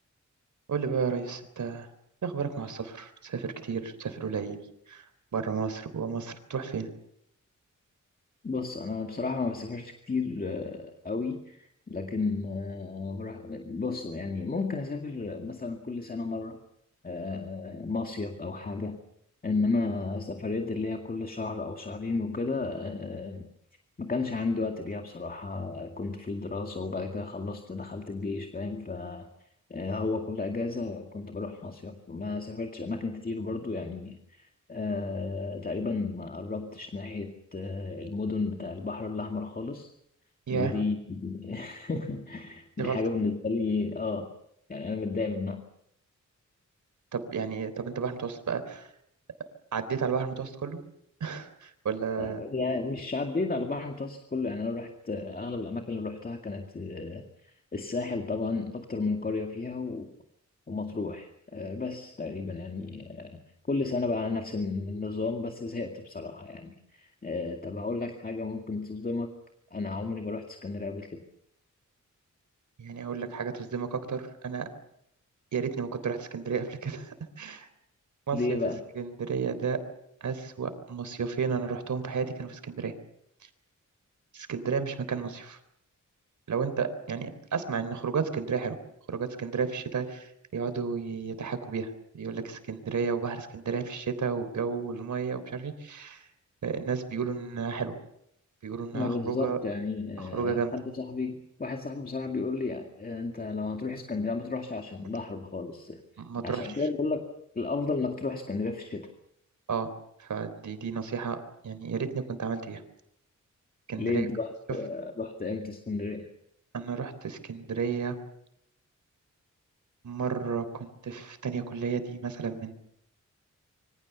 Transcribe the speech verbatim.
قول لي بقى يا ريس، انت ايه اخبارك مع السفر؟ بتسافر كتير بتسافر قليل؟ بره مصر جوه مصر بتروح فين؟ بص انا بصراحه ما بسافرش كتير آه، قوي. لكن آه، بروح. بص يعني ممكن اسافر مثلا كل سنه مره، آه، مصيف او حاجه. انما سفريات اللي هي كل شهر او شهرين وكده، آه، ما كانش عندي وقت ليها بصراحه. كنت في الدراسه وبعد كده خلصت دخلت الجيش، فاهم؟ ف آه، هو كل اجازه كنت بروح مصيف، ما سافرتش اماكن كتير برضو يعني. آه، تقريبا ما قربتش ناحية آه، المدن بتاع البحر الأحمر خالص. ياه، ودي دي دي حاجة غلطة. بالنسبة لي، اه يعني أنا متضايق منها. طب يعني طب انت بحر متوسط بقى، عديت على البحر المتوسط كله ولا؟ آه، يعني مش عديت على البحر المتوسط كله، يعني أنا رحت آه، أغلب الأماكن اللي رحتها كانت آه، الساحل طبعا، أكتر من قرية فيها و... ومطروح. آه، بس تقريبا يعني آه، كل سنة بقى نفس النظام، بس زهقت بصراحة يعني. آه، طب هقول لك حاجة ممكن تصدمك، أنا عمري ما رحت اسكندرية قبل كده. يعني اقول لك حاجة تصدمك اكتر، انا يا ريتني ما كنت رحت اسكندرية قبل كده. ليه مصيف بقى؟ اسكندرية ده اسوأ مصيفين انا رحتهم في حياتي كانوا في اسكندرية. اسكندرية مش مكان مصيف. لو انت يعني اسمع ان خروجات اسكندريه حلوه، خروجات اسكندريه في الشتاء يقعدوا يضحكوا بيها، يقول لك اسكندريه وبحر اسكندريه في الشتاء والجو والميه ومش عارف ايه. الناس بيقولوا انها حلوه، بيقولوا انها ما خروجه بالظبط يعني. خروجه آه، جامده. حد صاحبي واحد صاحبي بصراحة بيقول لي آه، انت لو هتروح اسكندرية ما تروحش عشان بحر خالص. ما عشان كده تروحش. بقول لك الافضل انك تروح اسكندرية في الشتاء. اه فدي دي نصيحه، يعني يا ريتني كنت عملت بيها. ليه اسكندريه انت رحت مصيف. آه، رحت امتى اسكندرية؟ انا رحت اسكندريه مره كنت في تانية كليه، دي مثلا من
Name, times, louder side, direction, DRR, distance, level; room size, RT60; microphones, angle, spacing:
voice 1, 0.7-1.9 2.2-4.6 4.9-6.9 40.5-40.7 42.8-43.0 47.1-48.9 49.7-50.8 51.2-52.4 72.8-74.7 75.5-77.7 78.3-78.6 79.0-79.8 80.2-82.9 83.4-83.5 84.3-85.6 86.5-88.8 89.1-96.3 96.6-97.9 98.6-99.6 100.3-100.7 106.2-106.8 109.7-109.9 110.2-111.4 111.6-112.8 113.9-114.3 116.7-118.2 120.0-122.8, right 6 dB, 70° right, 10 dB, 3.7 m, -32 dB
voice 2, 8.4-16.6 17.0-19.0 19.4-23.5 24.0-29.3 29.7-39.9 40.5-44.3 44.7-45.6 52.2-60.1 60.7-69.3 69.7-71.2 78.3-78.8 98.9-106.0 106.4-107.3 107.6-109.1 114.0-116.3, left 3 dB, 30° left, 4 dB, 2.2 m, -33 dB
27.0 x 24.0 x 7.0 m, 0.75 s
wide cardioid pair, 170°, 30 cm